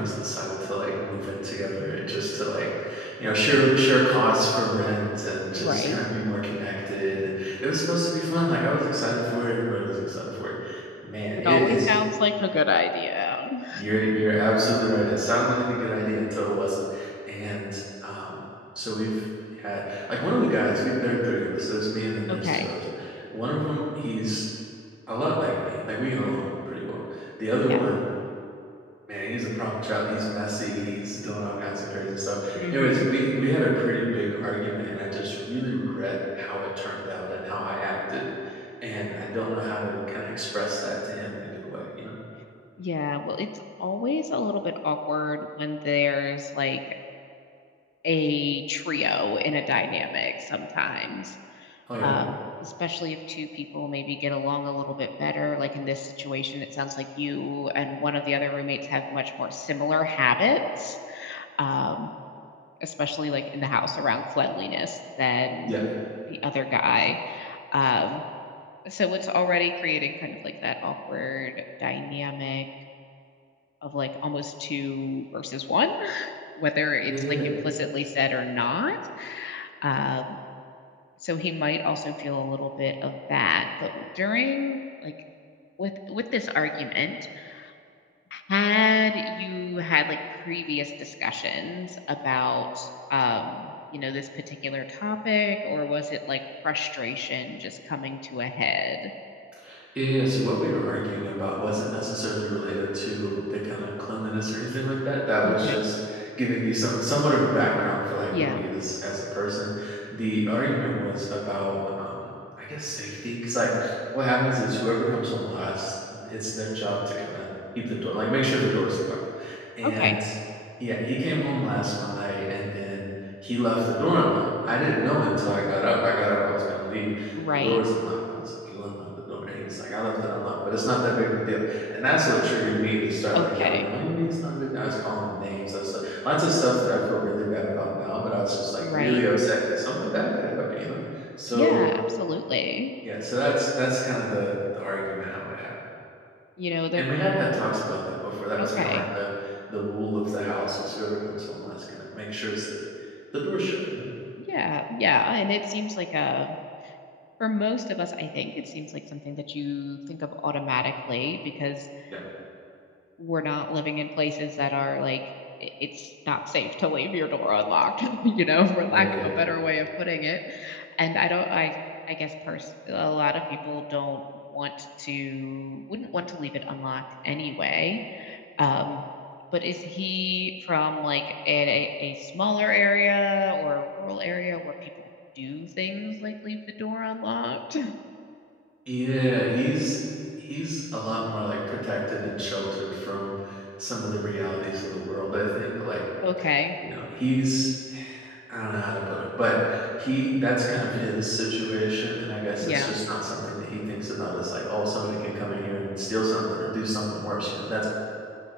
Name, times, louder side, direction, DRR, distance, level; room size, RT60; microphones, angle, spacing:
voice 1, 0.0-11.8 13.7-18.4 18.7-19.3 19.6-24.5 25.1-28.0 29.1-42.1 51.9-52.1 65.7-65.8 77.1-77.5 99.6-112.3 112.6-115.9 116.2-117.5 117.7-120.3 120.8-123.1 123.4-141.8 143.0-145.7 146.9-152.8 153.3-154.1 162.1-162.2 168.9-169.2 188.9-190.0 190.4-196.1 196.8-207.9, equal, 5° right, -9 dB, 3.0 m, -27 dB
voice 2, 5.5-6.0 11.4-13.8 17.5-17.6 22.3-22.7 27.7-27.9 32.6-33.1 42.8-43.5 43.8-46.8 48.0-62.1 62.8-65.7 66.3-68.2 68.8-72.7 73.8-80.4 81.2-85.1 85.8-87.7 88.3-99.1 105.4-105.8 108.3-108.6 119.8-120.2 127.3-127.8 133.3-133.9 138.8-139.2 141.5-142.9 146.6-147.0 148.6-149.0 154.5-156.6 156.8-156.9 157.4-161.9 163.2-165.2 165.6-171.7 172.1-179.0 179.5-185.1 185.4-187.9 196.2-196.8 202.6-203.0, left 5 dB, 70° left, 10 dB, 0.4 m, -27 dB
17.0 x 6.2 x 4.9 m, 2.4 s
head